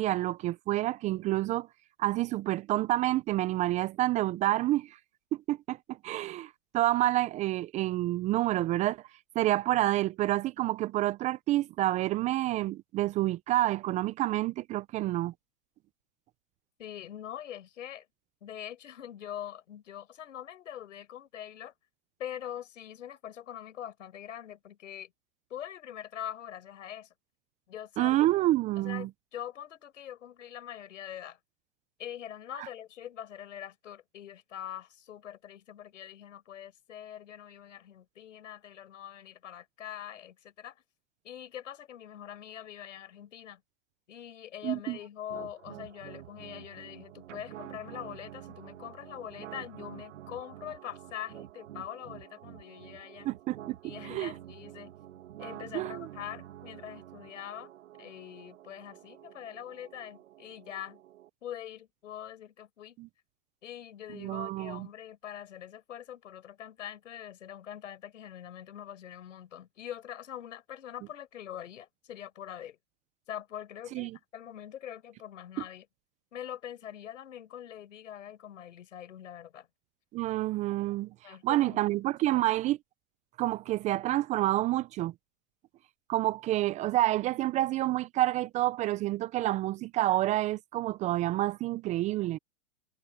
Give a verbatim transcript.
a lo que fuera, que incluso así súper tontamente me animaría hasta endeudarme, toda mala eh, en números, ¿verdad? Sería por Adele, pero así como que por otro artista, verme desubicada económicamente, creo que no. Sí, no, y es que, de hecho, yo, yo, o sea, no me endeudé con Taylor, pero sí hice un esfuerzo económico bastante grande, porque tuve mi primer trabajo gracias a eso. Yo sabía, o sea, Mm, yo ponte tú que yo cumplí la mayoría de edad. Y dijeron, no, Taylor Swift va a hacer el Eras Tour. Y yo estaba súper triste porque yo dije, no puede ser, yo no vivo en Argentina, Taylor no va a venir para acá, etcétera. ¿Y qué pasa? Que mi mejor amiga vive allá en Argentina. Y ella me dijo, o sea, yo hablé con ella, yo le dije, tú puedes comprarme la boleta, si tú me compras la boleta, yo me compro el pasaje y te pago la boleta cuando yo llegue allá. Y así así hice. Empecé a trabajar mientras estudiaba y pues así me pagué la boleta y ya pude ir, puedo decir que fui. Y yo digo que, no. hombre, para hacer ese esfuerzo por otro cantante debe ser un cantante que genuinamente me apasione un montón. Y otra, o sea, una persona por la que lo haría sería por Adele. O sea, por, creo que Sí, hasta el momento creo que por más nadie. Me lo pensaría también con Lady Gaga y con Miley Cyrus, la verdad. ujú. O sea, es Bueno, y como, también porque Miley como que se ha transformado mucho. Como que, o sea, ella siempre ha sido muy carga y todo, pero siento que la música ahora es como todavía más increíble.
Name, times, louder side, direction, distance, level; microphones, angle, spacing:
voice 1, 0.0-1.7 2.0-5.0 5.3-9.0 9.4-15.3 28.0-29.1 44.6-45.0 53.2-53.8 54.1-54.3 55.7-56.1 63.0-63.1 64.1-64.9 73.9-74.1 80.1-82.8 83.4-85.1 86.1-92.4, right 15 dB, 20° right, 0.4 m, -28 dB
voice 2, 16.8-18.1 18.4-21.7 22.2-25.1 25.5-27.1 27.7-28.2 28.8-31.4 32.0-40.8 41.2-43.6 44.1-53.3 53.8-54.9 55.4-57.7 58.0-61.0 61.4-63.0 63.6-72.8 73.3-75.9 76.3-79.7 81.2-81.8 82.3-82.5, left 10 dB, 80° left, 5.8 m, -43 dB
sound 1, 45.3-61.3, right 13 dB, 70° right, 2.0 m, -48 dB
hypercardioid pair, 120°, 37 cm